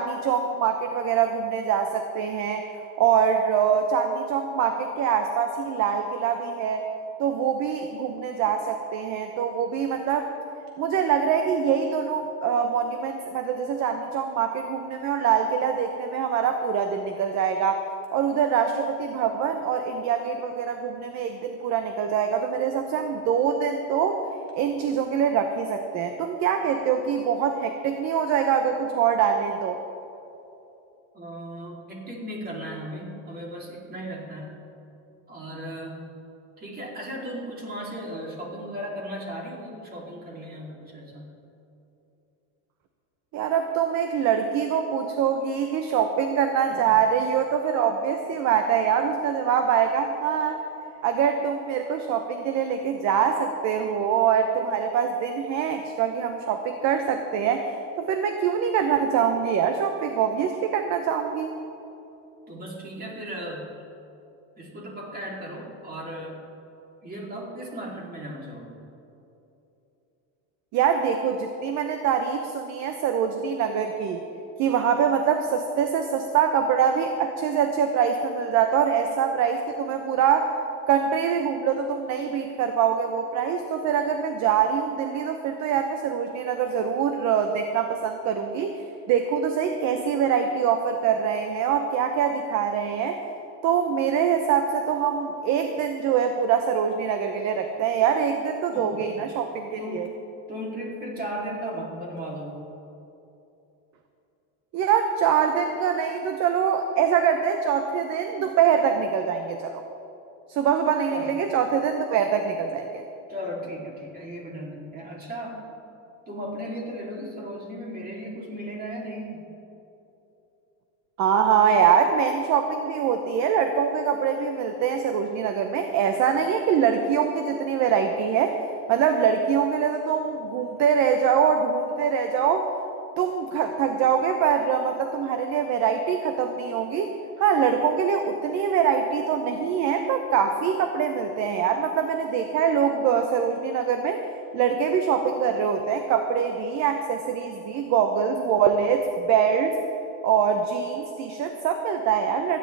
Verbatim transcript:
Chandni Chowk market वगैरह घूमने जा सकते हैं। और चांदनी चौक मार्केट के आसपास ही लाल किला भी है, तो वो भी घूमने जा सकते हैं। तो वो भी मतलब मुझे लग रहा है कि यही दोनों मॉन्यूमेंट्स, मतलब जैसे चांदनी चौक मार्केट घूमने में और लाल किला देखने में हमारा पूरा दिन निकल जाएगा, और उधर राष्ट्रपति भवन और इंडिया गेट वगैरह घूमने में एक दिन पूरा निकल जाएगा। तो मेरे हिसाब से हम दो दिन तो इन चीज़ों के लिए रख ही सकते हैं। तुम क्या कहते हो कि बहुत हेक्टिक नहीं हो जाएगा अगर कुछ और डालें तो? एक्टिंग नहीं करना है हमें, हमें बस इतना ही रखना है। और ठीक है, अच्छा तुम कुछ वहाँ से शॉपिंग वगैरह करना चाह रही हो? शॉपिंग कर लें हमें कुछ ऐसा। यार अब तुम एक लड़की को पूछोगी कि शॉपिंग करना चाह रही हो, तो फिर ऑब्वियस सी बात है यार, उसका जवाब आएगा हाँ। अगर तुम मेरे को शॉपिंग के लिए लेके जा सकते हो और तुम्हारे पास दिन है एक्स्ट्रा कि हम शॉपिंग कर सकते हैं, तो फिर मैं क्यों नहीं करना चाहूँगी यार शॉपिंग, ऑब्वियसली करना चाहूँगी। तो बस ठीक है फिर, इसको तो पक्का ऐड करो। और ये बताओ किस मार्केट में जाना चाहोगे? यार देखो, जितनी मैंने तारीफ सुनी है सरोजनी नगर की, कि वहाँ पे मतलब सस्ते से सस्ता कपड़ा भी अच्छे से अच्छे प्राइस में मिल जाता है, और ऐसा प्राइस कि तुम्हें पूरा कंट्री भी घूम लो तो तुम नहीं बीट कर पाओगे वो प्राइस। तो फिर अगर मैं जा रही हूँ दिल्ली, तो फिर तो यार मैं सरोजनी नगर ज़रूर देखना पसंद करूँगी। देखूँ तो सही कैसी वैरायटी ऑफर कर रहे हैं और क्या क्या दिखा रहे हैं। तो मेरे हिसाब से तो हम एक दिन जो है पूरा सरोजनी नगर के लिए रखते हैं। यार एक दिन तो दोगे ही ना शॉपिंग के लिए। तुम ट्रिप फिर चार दिन का मत बनवा दो। यार चार दिन का नहीं तो चलो ऐसा करते हैं, चौथे दिन दोपहर तक निकल जाएंगे। चलो सुबह सुबह नहीं निकलेंगे, चौथे दिन दोपहर तक निकल जाएंगे। चलो ठीक है ठीक है, ये भी डन करते हैं। अच्छा तुम अपने लिए तो ले लो कि सरोजनी में मेरे लिए कुछ मिलेगा या नहीं? हाँ हाँ यार, मेन शॉपिंग भी होती है, लड़कों के कपड़े भी मिलते हैं सरोजनी नगर में। ऐसा नहीं है कि लड़कियों की जितनी वैरायटी है, मतलब लड़कियों के लिए तो तुम घूमते रह जाओ और ढूंढते रह जाओ, तुम थक जाओगे, पर मतलब तुम्हारे लिए वैरायटी ख़त्म नहीं होगी। हाँ लड़कों के लिए उतनी वैरायटी तो नहीं है, पर काफ़ी कपड़े मिलते हैं यार। मतलब मैंने देखा है लोग सरोजनी नगर में लड़के भी शॉपिंग कर रहे होते हैं, कपड़े भी, एक्सेसरीज भी, गॉगल्स, वॉलेट्स, बेल्ट और जीन्स, टी शर्ट सब मिलता है यार।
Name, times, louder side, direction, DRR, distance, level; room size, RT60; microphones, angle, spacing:
voice 1, 0.0-2.7 3.0-6.8 7.2-10.3 10.8-17.8 18.1-24.2 24.5-29.8 43.3-50.6 51.0-57.7 58.0-61.5 70.7-74.2 74.6-80.5 80.9-93.2 93.6-100.1 104.7-109.8 110.5-113.0 121.2-128.6 128.9-132.7 133.2-137.1 137.4-144.3 144.5-149.7 150.2-152.6, right 7 dB, 45° right, 6 dB, 0.8 m, -24 dB
voice 2, 31.1-34.6 35.3-36.0 36.6-41.3 46.9-47.0 62.5-63.7 64.6-66.4 67.0-68.8 98.7-99.2 99.8-100.1 100.5-102.6 111.1-111.3 113.3-115.6 116.3-119.5, equal, 25° right, -2 dB, 3.1 m, -36 dB
27.0 x 10.0 x 3.4 m, 2.9 s
cardioid pair, 150°, 39 cm